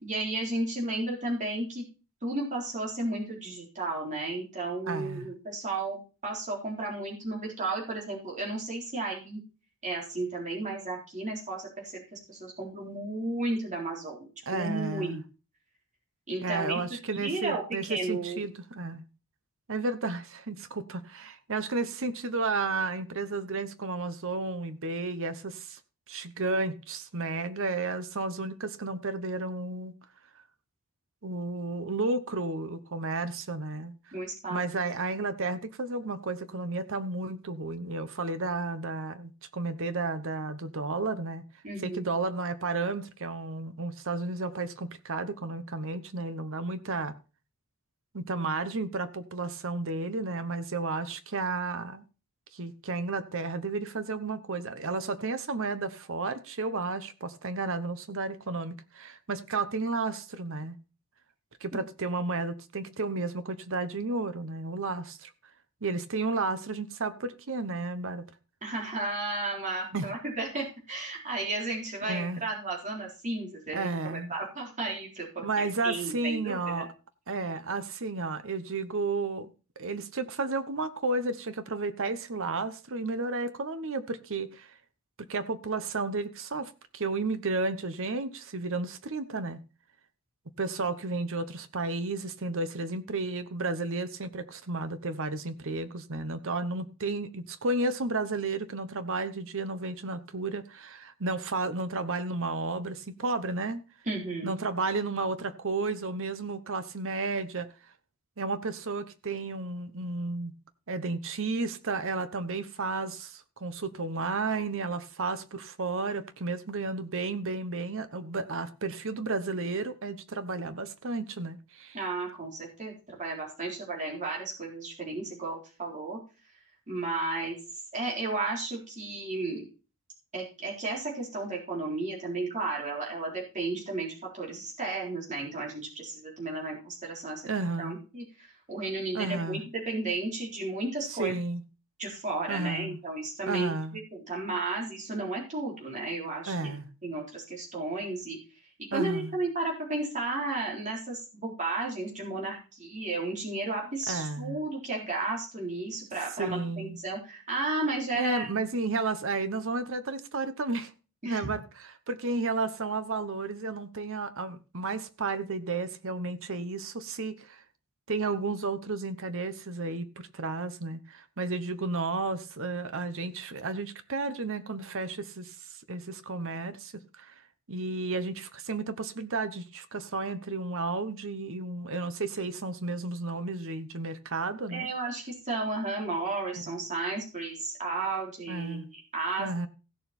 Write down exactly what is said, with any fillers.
E aí a gente lembra também que tudo passou a ser muito digital, né, então É. o pessoal passou a comprar muito no virtual e, por exemplo, eu não sei se aí é assim também, mas aqui na Escócia eu percebo que as pessoas compram muito da Amazon, tipo, muito. É. Então É, eu isso acho que nesse tira o nesse pequeno sentido é. É verdade, desculpa. Eu acho que nesse sentido a empresas grandes como a Amazon, eBay, essas gigantes, mega, eh, são as únicas que não perderam o lucro, o comércio, né. o Mas espaço. a a Inglaterra tem que fazer alguma coisa, a economia está muito ruim. Eu falei da da te comentei da da do dólar, né, sei que Uhum. dólar não é parâmetro, que é um os Estados Unidos é um país complicado economicamente, né, ele não dá muita muita margem para a população dele, né, mas eu acho que a que que a Inglaterra deveria fazer alguma coisa. Ela só tem essa moeda forte, eu acho, posso estar enganada, não sou da área econômica, mas porque ela tem lastro, né. Porque para tu ter uma moeda, tu tem que ter a mesma quantidade em ouro, né, o lastro. E eles têm o lastro, a gente sabe por quê, né, Bárbara? Ah, Marta, aí a gente vai É, entrar numa zona cinza se a gente é. começar a falar isso, porque Mas sim, sem assim, ó, dúvida. é, assim, ó, eu digo, eles tinham que fazer alguma coisa, eles tinham que aproveitar esse lastro e melhorar a economia, porque porque é a população dele que sofre, porque o imigrante, a gente, se vira nos trinta, né? O pessoal que vem de outros países tem dois, três empregos. O brasileiro sempre é acostumado a ter vários empregos, né? Não, ó, não tem, desconheço um brasileiro que não trabalha de dia, não vende natura, não fa, não trabalha numa obra, assim, pobre, né? Não Uhum. trabalha numa outra coisa, ou mesmo classe média. É uma pessoa que tem um, um- é dentista, ela também faz consulta online, ela faz por fora, porque mesmo ganhando bem, bem, bem, a- o ba- a perfil do brasileiro é de trabalhar bastante, né? Ah, com certeza, trabalhar bastante, trabalhar em várias coisas diferentes, igual tu falou, mas é, eu acho que é, é que essa questão da economia também, claro, ela, ela depende também de fatores externos, né? Então a gente precisa também levar em consideração essa questão Aham, que o Reino Unido ele é muito aham, dependente de muitas coisas sim, de fora, né? aham, Então isso também aham, dificulta, mas isso não é tudo, né? Eu acho que é, tem outras questões e, e quando a gente aham, também para para pensar nessas bobagens de monarquia, um dinheiro é, absurdo que é gasto nisso para para sim. manutenção, ah, mas gera. É, mas em relação. Aí nós vamos entrar em outra história também, né, Bárbara? Porque em relação a valores, eu não tenho a, a mais pálida ideia se realmente é isso, se tem alguns outros interesses aí por trás, né? Mas eu digo nós, eh, a gente, a gente que perde, né, quando fecha esses, esses comércios. E a gente fica sem muita possibilidade, a gente fica só entre um Audi e um. Eu não sei se aí são os mesmos nomes de, de mercado, né? É, eu acho que são, aham, Morrison, Sainsbury's, Audi, É, Asda, aham,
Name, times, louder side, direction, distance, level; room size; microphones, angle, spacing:
voice 1, 0.0-1.8 2.2-9.4 9.8-15.2 16.3-16.8 17.2-17.6 17.9-18.4 34.1-34.6 41.6-42.1 61.7-61.8 68.6-76.9 104.1-104.5 121.9-126.2 126.9-127.6 127.9-129.6 130.3-137.5 137.8-141.4 142.0-146.7 147.0-148.4 148.9-158.5 161.2-161.4 184.7-189.7, right 2 dB, 35° right, 3.8 m, -33 dB
voice 2, 4.9-5.3 14.5-15.2 16.4-19.0 19.7-25.8 26.1-29.9 31.2-33.9 34.5-41.4 41.8-47.1 48.1-52.0 52.5-60.8 61.6-65.3 65.8-68.3 69.9-70.1 72.1-72.4 73.7-74.3 75.4-76.9 77.3-84.7 85.2-89.6 90.6-103.8 104.4-107.7 108.4-110.5 110.9-122.0 137.4-138.0 139.1-139.6 141.1-141.6 142.5-143.0 143.5-144.0 146.5-146.9 148.9-149.3 154.1-154.6 156.4-157.0 158.2-160.9 161.2-167.6 168.1-175.5 175.9-177.3 177.7-184.9 186.7-186.8 188.5-188.9 189.4-189.7, right 3 dB, 60° right, 1.0 m, -32 dB
15.5 x 7.0 x 4.3 m
head